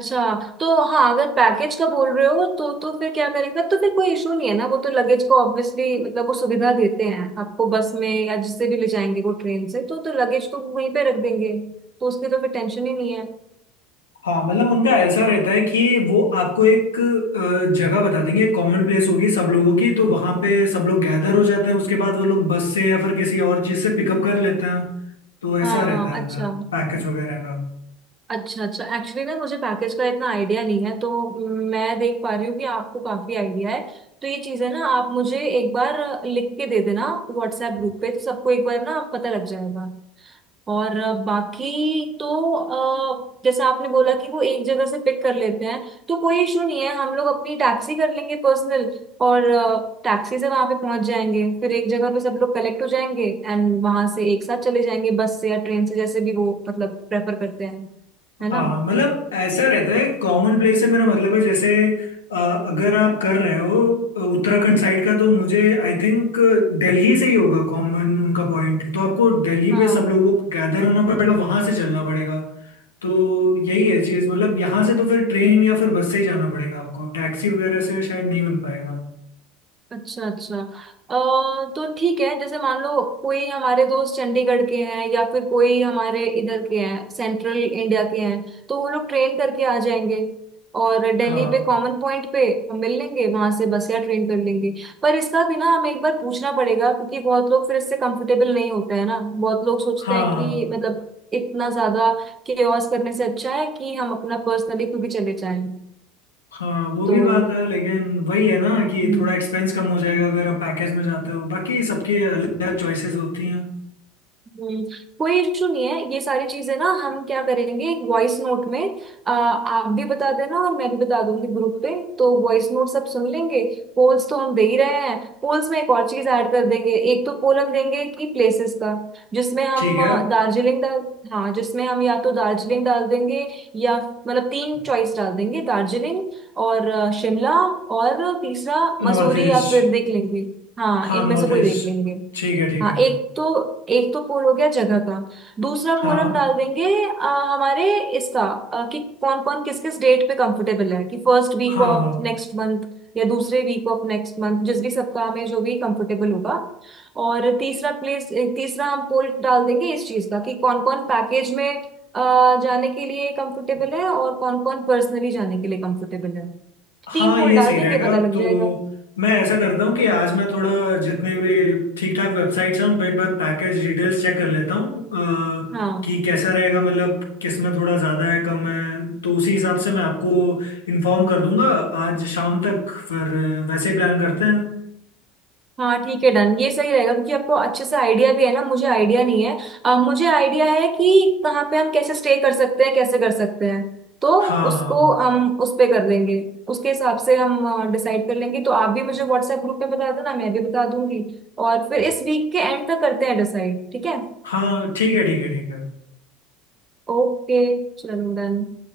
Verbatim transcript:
अच्छा, तो हाँ, अगर पैकेज का बोल रहे हो तो तो फिर क्या करेंगे, तो फिर कोई इशू नहीं है ना, वो तो लगेज को ऑब्वियसली मतलब वो सुविधा देते हैं आपको बस में या जिससे भी ले जाएंगे वो ट्रेन से, तो तो लगेज को वहीं पे रख देंगे, तो उसकी तो फिर टेंशन ही नहीं है। हाँ मतलब उनका ऐसा रहता है कि वो आपको एक अ, जगह बता देंगे, कॉमन प्लेस होगी सब लोगों की, तो वहां पे सब लोग गैदर हो जाते हैं, उसके बाद वो लोग बस से या फिर किसी और चीज से पिकअप कर लेते हैं। तो हाँ ऐसा हाँ, रहता है अच्छा। पैकेज वगैरह का। अच्छा अच्छा, एक्चुअली ना मुझे पैकेज का इतना आइडिया नहीं है, तो मैं देख पा रही हूँ कि आपको काफी आइडिया है। तो ये चीज़ है ना, आप मुझे एक बार लिख के दे देना व्हाट्सएप ग्रुप पे, तो सबको एक बार ना पता लग जाएगा। और अ, बाकी तो अ, जैसा आपने बोला कि वो एक जगह से पिक कर लेते हैं, तो कोई इशू नहीं है, हम लोग अपनी टैक्सी कर लेंगे पर्सनल, और टैक्सी से वहां पे पहुंच जाएंगे, फिर एक जगह पे सब लोग कलेक्ट हो जाएंगे एंड वहां से एक साथ चले जाएंगे बस से या ट्रेन से, जैसे भी वो मतलब प्रेफर करते हैं, है ना। हाँ मतलब ऐसा रहता है, कॉमन प्लेस से मेरा मतलब है जैसे अ, अगर आप कर रहे हो अ, उत्तराखंड साइड का, तो मुझे आई थिंक दिल्ली से ही होगा कॉमन उनका पॉइंट, तो आपको दिल्ली में सब हाँ लोगों को गैदर होना पड़ेगा, वहां से चलना पड़ेगा। तो यही है चीज, मतलब यहाँ से तो फिर ट्रेन या फिर बस से ही जाना पड़ेगा आपको, टैक्सी वगैरह से शायद नहीं मिल पाएगा। अच्छा अच्छा, अ, तो ठीक है, जैसे मान लो कोई हमारे दोस्त चंडीगढ़ के हैं या फिर कोई हमारे इधर के हैं सेंट्रल इंडिया के हैं, तो वो लोग ट्रेन करके आ जाएंगे और दिल्ली पे हाँ कॉमन पॉइंट पे हम मिल लेंगे, वहां से बस या ट्रेन कर लेंगे। पर इसका भी ना हमें एक बार पूछना पड़ेगा, क्योंकि बहुत लोग फिर इससे कंफर्टेबल नहीं होते हैं ना, बहुत लोग सोचते हैं कि हाँ मतलब इतना ज्यादा केओस करने से अच्छा है कि हम अपना पर्सनली खुद ही चले जाएं। हाँ वो तो भी बात है, लेकिन वही है ना कि थोड़ा एक्सपेंस कम हो जाएगा अगर आप पैकेज में जाते हो, बाकी सबकी अलग चॉइसेस होती हैं। हम्म, कोई इशू नहीं है, ये सारी चीजें ना हम क्या करेंगे, एक वॉइस नोट में आ, आप भी बता देना और मैं भी बता दूंगी ग्रुप पे, तो वॉइस नोट सब सुन लेंगे। पोल्स तो हम दे ही रहे हैं, पोल्स में एक और चीज ऐड कर देंगे, एक तो पोल हम देंगे कि प्लेसेस का, जिसमें हम ठीक है। अ, दार्जिलिंग डाल, हाँ जिसमें हम या तो दार्जिलिंग डाल देंगे, या मतलब तीन चॉइस डाल देंगे, दार्जिलिंग और अ, शिमला और तीसरा नॉर्थ मसूरी, या ईस्ट। फिर देख लेंगे। हाँ, हाँ इनमें से नॉर्थ कोई देख ईस्ट। लेंगे। ठीक है ठीक हाँ, है। एक तो एक तो पोल हो गया जगह का। दूसरा पोल हम डाल हाँ देंगे अ, हमारे इसका अ, कि कौन कौन किस किस डेट पे कंफर्टेबल है, कि फर्स्ट वीक हाँ ऑफ हाँ नेक्स्ट मंथ या दूसरे वीक ऑफ नेक्स्ट मंथ, जिस भी सप्ताह में जो भी कंफर्टेबल होगा। और तीसरा प्लेस तीसरा हम पोल डाल देंगे इस चीज का, कि कौन कौन पैकेज में अ, जाने के लिए कंफर्टेबल है और कौन कौन पर्सनली जाने के लिए कंफर्टेबल है। तीन हाँ, पोल ये डाल सही देंगे, रहेगा। पता लग तो जाएगा। मैं ऐसा करता हूँ कि आज मैं थोड़ा जितने भी ठीक ठाक वेबसाइट्स हैं उन पर एक बार पैकेज डिटेल्स चेक कर लेता हूँ, अ, हाँ कि कैसा रहेगा, मतलब किस में थोड़ा ज़्यादा है कम है, तो उसी हिसाब से मैं आपको इन्फॉर्म कर दूंगा आज शाम तक, फिर वैसे ही प्लान करते हैं। हाँ, ठीक है, डन, ये सही रहेगा, क्योंकि आपको अच्छे से आइडिया भी है ना, मुझे आइडिया नहीं है। अ, मुझे आइडिया है कि कहाँ पे हम कैसे स्टे कर सकते हैं, कैसे कर सकते हैं, तो उसको हाँ हम उस पे कर लेंगे, उसके हिसाब से हम डिसाइड कर लेंगे। तो आप भी मुझे व्हाट्सएप ग्रुप पे बता देना, मैं भी बता दूंगी, और फिर इस वीक के एंड तक करते हैं डिसाइड, ठीक है। हाँ ठीक है ठीक है ठीक है। ओके, चलो डन।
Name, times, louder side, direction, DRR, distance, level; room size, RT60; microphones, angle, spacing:
voice 1, 0.0-11.7 12.0-13.3 25.6-26.7 28.3-33.9 34.2-39.9 40.7-57.9 58.4-58.7 69.7-70.1 79.9-90.3 90.7-101.0 101.3-105.8 107.1-107.4 109.0-109.4 114.5-129.0 129.3-136.3 136.6-140.5 140.8-142.3 142.8-152.8 153.1-161.8 162.1-166.5 167.1-168.7 175.7-176.1 185.8-193.9 194.2-201.3 201.6-204.3 207.1-208.6, right 4 dB, 30° right, 8 dB, 1.1 m, -21 dB
voice 2, 14.2-24.9 25.4-27.6 58.5-72.4 73.0-79.0 91.3-91.6 100.0-100.6 106.5-113.7 129.8-130.3 139.0-139.8 141.0-141.8 142.3-143.0 146.0-146.3 151.7-152.1 167.1-168.8 169.2-175.7 176.0-184.6 194.4-195.0 204.4-205.8, left 3 dB, 85° left, 2 dB, 1.5 m, -20 dB
7.0 x 6.9 x 4.1 m, 0.78 s
hypercardioid pair, 75°, 0 cm